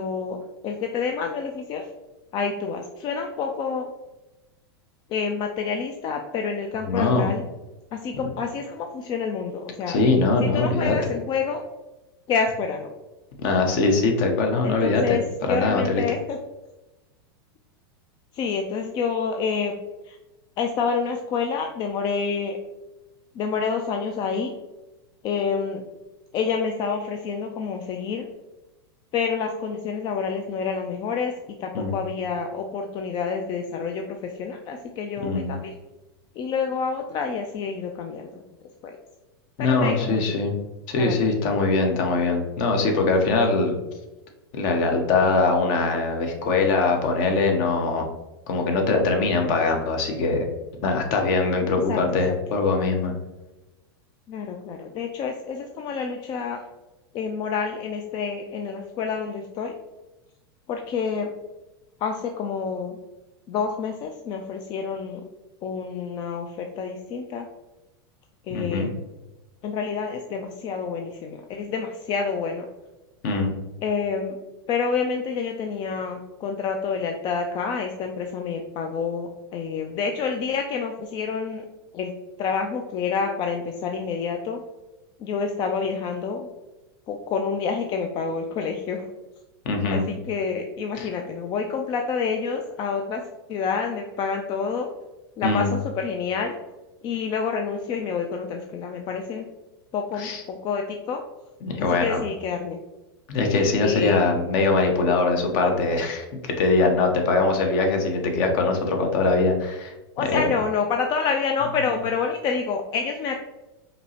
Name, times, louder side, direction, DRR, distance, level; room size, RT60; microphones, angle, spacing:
voice 1, 0.0-1.8 2.3-3.9 5.1-7.4 7.9-10.0 10.4-11.6 12.3-12.9 14.6-16.4 18.3-19.7 20.0-20.2 20.6-22.6 23.3-24.5 25.2-25.8 26.3-28.3 29.1-31.3 31.6-35.8 36.4-38.4 38.8-39.0 39.6-40.4 41.0-41.2 51.9-52.0 54.3-56.6 57.1-59.7 60.7-61.3 62.0-63.0 63.5-65.2 65.6-67.5 68.5-68.9 69.6-72.7 73.8-74.4 74.7-81.7 81.9-82.1 82.4-84.6 85.2-86.5 87.1-89.1 89.9-93.2 93.5-94.9 95.4-96.6 97.0-99.5 99.9-101.2 101.8-102.8 103.8-104.3 110.2-113.4, left 5 dB, 35° left, 3 dB, 0.4 m, -28 dB
voice 2, 6.9-7.3 9.9-10.9 13.4-15.2 15.5-16.0 31.7-32.0 35.2-35.6 39.6-40.5 40.9-43.8 44.5-48.1 48.5-50.4 50.8-53.1 68.5-68.9 73.2-73.5 89.6-90.0 90.9-91.1 95.4-95.7 100.2-100.4 101.6-102.2 103.3-109.9 110.3-110.4, left 3 dB, 55° left, 3 dB, 0.8 m, -22 dB
5.1 x 2.0 x 2.8 m, 1.0 s
hypercardioid pair, 110°, 13 cm